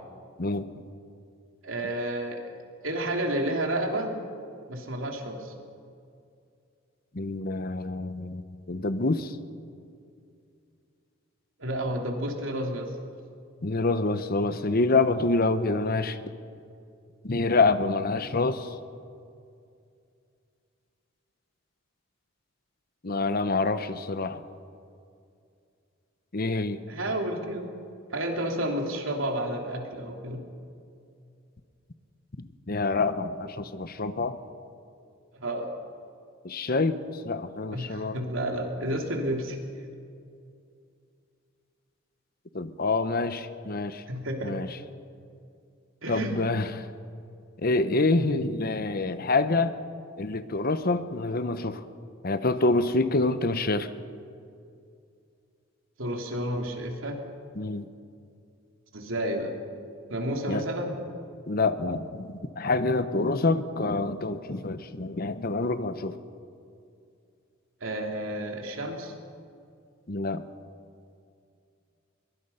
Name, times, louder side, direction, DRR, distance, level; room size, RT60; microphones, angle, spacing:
voice 1, 0.4-0.8 7.1-9.4 13.6-16.2 17.2-18.7 23.0-24.4 26.3-26.8 32.4-34.4 36.4-38.2 42.5-44.0 44.4-44.7 46.1-46.9 47.6-49.8 50.2-51.8 52.2-53.9 57.6-57.9 60.5-60.6 61.5-66.2 70.1-70.4, left 3 dB, 50° left, 12 dB, 1.0 m, -27 dB
voice 2, 1.6-2.4 2.8-4.1 4.7-5.5 11.6-12.9 26.9-27.7 28.1-30.4 35.4-35.7 37.7-39.6 44.1-44.6 46.0-46.3 56.0-57.2 58.9-59.5 60.1-61.0 67.8-69.1, right 1 dB, 80° right, 2 dB, 3.2 m, -30 dB
22.5 x 22.5 x 5.7 m, 2.4 s
head